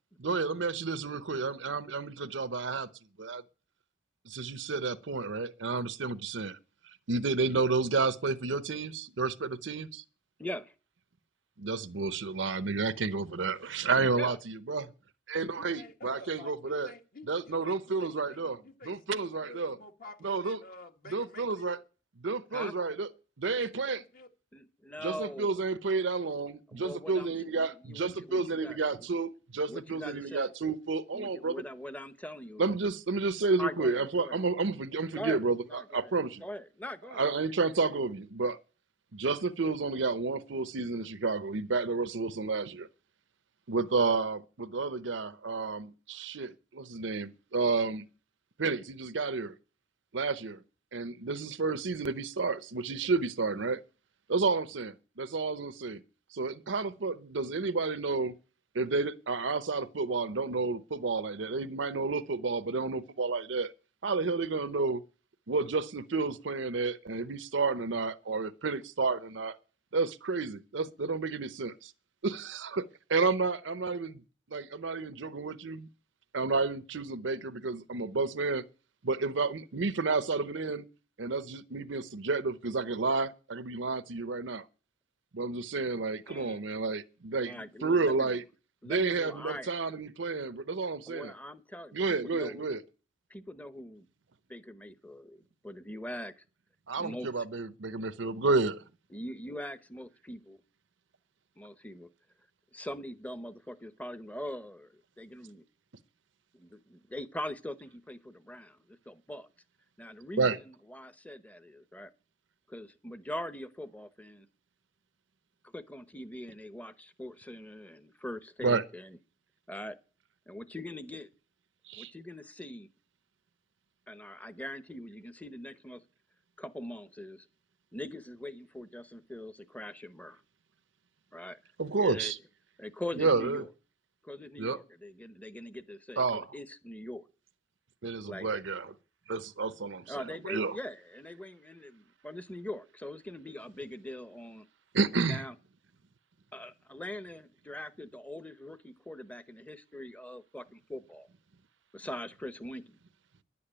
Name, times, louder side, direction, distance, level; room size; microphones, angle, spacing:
voice 1, 0.2-2.9 3.2-3.4 4.3-6.6 7.1-10.0 11.6-14.9 15.3-16.9 17.3-19.8 20.2-20.6 21.1-21.8 22.2-23.1 23.4-24.0 25.0-31.5 32.6-36.4 37.1-38.6 39.1-42.9 43.7-48.1 48.6-49.5 50.1-50.6 50.9-53.8 54.3-56.0 56.3-58.4 58.7-63.7 64.0-65.0 65.5-69.6 69.9-71.9 72.2-74.2 74.5-75.9 76.3-78.6 79.0-80.9 81.2-84.6 85.3-87.5 87.8-88.4 88.8-91.3 91.9-92.8 96.9-98.8 110.4-110.6 118.6-118.8 121.9-122.1 131.8-132.4 133.2-133.6 134.6-134.8 136.2-136.5 138.0-138.9 139.3-140.1 140.4-140.8 144.9-145.4, right 4 dB, 80° right, 0.8 m, -31 dB
voice 2, 10.4-10.7 14.1-14.4 22.5-22.7 24.5-25.6 26.7-29.1 29.6-30.5 31.1-32.8 33.6-34.4 35.1-35.4 35.7-37.2 86.3-86.6 87.5-88.4 88.8-89.7 91.1-92.7 93.3-94.1 94.5-96.4 97.0-97.3 99.1-100.6 101.6-102.1 102.7-105.7 106.5-109.5 110.0-112.1 112.7-114.5 115.6-119.2 119.7-120.0 120.5-121.3 121.9-122.9 124.1-126.0 126.6-127.5 127.9-130.4 131.3-131.6 131.9-132.3 132.8-133.7 134.2-137.2 138.2-138.6 140.1-144.7 145.3-145.5 146.5-151.3 151.9-153.0, left 1 dB, 10° left, 0.9 m, -42 dB
voice 3, 15.5-21.8 23.4-24.3, left 2 dB, 50° left, 1.8 m, -51 dB
11.0 x 8.6 x 9.9 m
head